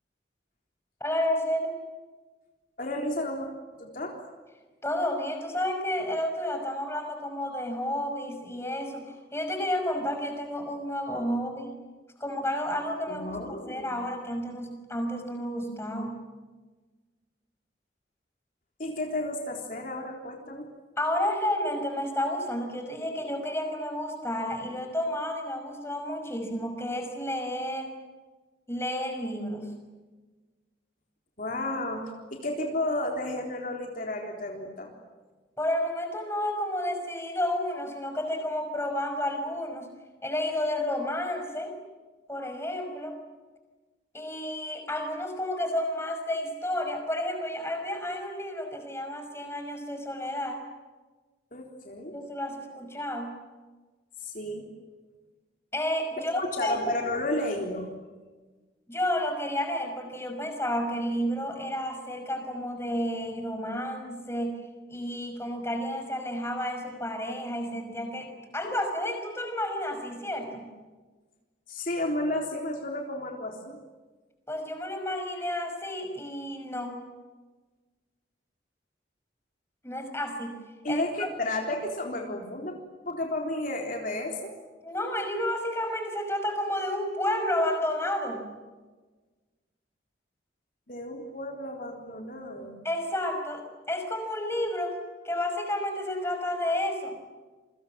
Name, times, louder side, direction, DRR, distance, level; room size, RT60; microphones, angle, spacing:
voice 1, 1.0-1.8 4.8-11.7 12.2-13.3 13.7-16.2 21.0-28.0 28.7-29.8 35.6-39.9 40.2-41.8 42.3-43.2 44.1-50.6 52.1-53.3 55.7-56.9 58.9-64.6 64.9-70.7 74.5-77.1 79.8-80.6 80.9-81.0 84.8-88.5 92.8-95.0 95.2-97.2, left 1 dB, 15° left, 5 dB, 5.7 m, -31 dB
voice 2, 2.8-3.5 3.7-4.1 13.1-13.9 18.8-20.6 31.4-32.0 32.3-34.9 51.5-52.2 54.2-54.7 56.4-57.9 71.7-73.8 80.8-82.8 83.1-84.5 90.9-92.8, left 1 dB, 45° left, 1 dB, 3.9 m, -32 dB
28.5 x 24.5 x 7.8 m, 1.3 s
head